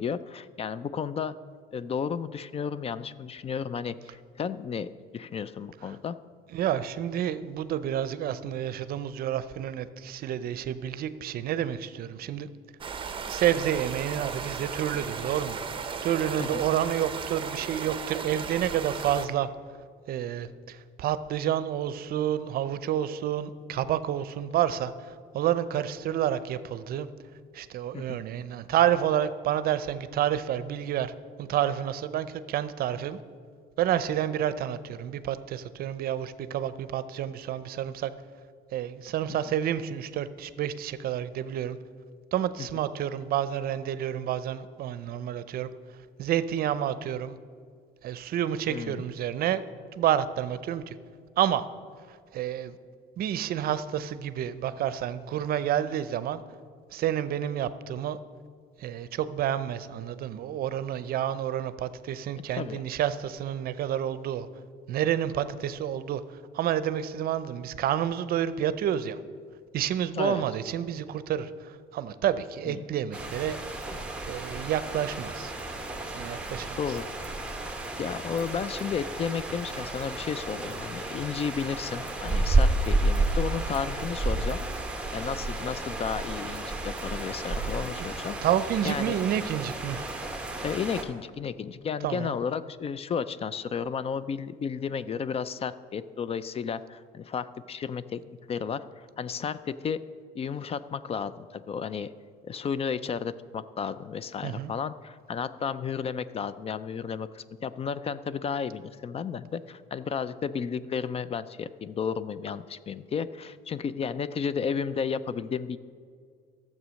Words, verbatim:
diyor. Yani bu konuda e, doğru mu düşünüyorum, yanlış mı düşünüyorum? Hani sen ne düşünüyorsun bu konuda? Ya şimdi bu da birazcık aslında yaşadığımız coğrafyanın etkisiyle değişebilecek bir şey. Ne demek istiyorum? Şimdi sebze yemeğinin adı bizde türlüdür, doğru mu? Türlünün de oranı yoktur, bir şey yoktur. Evde ne kadar fazla e, patlıcan olsun, havuç olsun, kabak olsun varsa onların karıştırılarak yapıldığı, işte o Hı hı. örneğin ha, tarif olarak bana dersen ki tarif ver, bilgi ver. Bunun tarifi nasıl? Ben kendi tarifim. Ben her şeyden birer tane atıyorum. Bir patates atıyorum, bir havuç, bir kabak, bir patlıcan, bir soğan, bir sarımsak. Ee, sarımsak sevdiğim için üç dört diş, beş dişe kadar gidebiliyorum. Hı Domatesimi hı. atıyorum, bazen rendeliyorum, bazen yani normal atıyorum. Zeytinyağımı atıyorum. E, suyumu çekiyorum Hmm. üzerine, baharatlarımı atıyorum, bitiyor. Ama e, bir işin hastası gibi bakarsan gurme geldiği zaman senin benim yaptığımı e, çok beğenmez, anladın mı? O oranı, yağın oranı, patatesin E, kendi tabii. nişastasının ne kadar olduğu, nerenin patatesi olduğu. Ama ne demek istediğimi anladın mı? Biz karnımızı doyurup yatıyoruz ya. İşimiz bu olmadığı Evet. için bizi kurtarır. Ama tabii ki Hı. etli yemeklere e, yaklaşmaz. Yaklaşamaz. Doğru. Ya o ben şimdi etli yemek demişken sana bir şey sorayım. Hani inciyi bilirsin. Hani sert bir yemektir. Onun tarifini soracağım. Yani nasıl nasıl daha iyi incik yaparım vesaire onu soracağım. Tavuk incik mi, Yani inek incik mi? e, inek incik, inek incik. Yani genel Tamam. olarak e, şu açıdan soruyorum. Hani o bil- bildiğime göre biraz sert bir et. Dolayısıyla hani farklı pişirme teknikleri var. Hani sert eti yumuşatmak lazım tabii. O hani e, suyunu da içeride tutmak lazım Hı vesaire hı. falan. Hani hatta mühürlemek lazım. Yani mühürleme kısmı. Ya bunları sen tabii daha iyi bilirsin benden de. Hani birazcık da bildiklerimi ben şey yapayım. Doğru muyum, yanlış mıyım diye. Çünkü yani neticede evimde yapabildiğim bir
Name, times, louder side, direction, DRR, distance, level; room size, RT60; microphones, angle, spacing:
voice 1, 0.0-1.3 1.7-4.9 5.1-6.2 16.4-16.6 27.9-28.2 48.7-49.1 62.5-62.8 70.1-70.4 72.7-72.8 76.8-77.1 78.0-84.6 85.1-88.4 88.8-89.2 90.6-98.2 98.5-100.0 100.3-102.1 102.4-115.8, left 6 dB, 35° left, 15 dB, 0.4 m, -33 dB
voice 2, 6.5-12.5 13.3-15.6 16.0-19.5 20.1-27.1 27.5-31.1 31.4-33.2 33.8-38.1 38.7-41.8 42.3-45.7 46.2-47.4 48.0-49.6 49.9-50.9 51.4-51.6 52.3-52.8 53.2-56.4 56.9-58.2 58.8-64.5 64.9-69.2 69.7-73.6 74.2-75.5 76.2-76.8 88.4-90.1 92.0-92.3 104.4-104.7, right 10 dB, 60° right, 14 dB, 0.6 m, -29 dB
sound 1, 12.8-19.3, right 6 dB, 30° right, 0.8 m, -35 dB
sound 2, 73.1-91.0, right 2 dB, 5° right, 1.3 m, -31 dB
12.5 x 7.4 x 6.3 m, 2.1 s
cardioid pair, 110°, 17 cm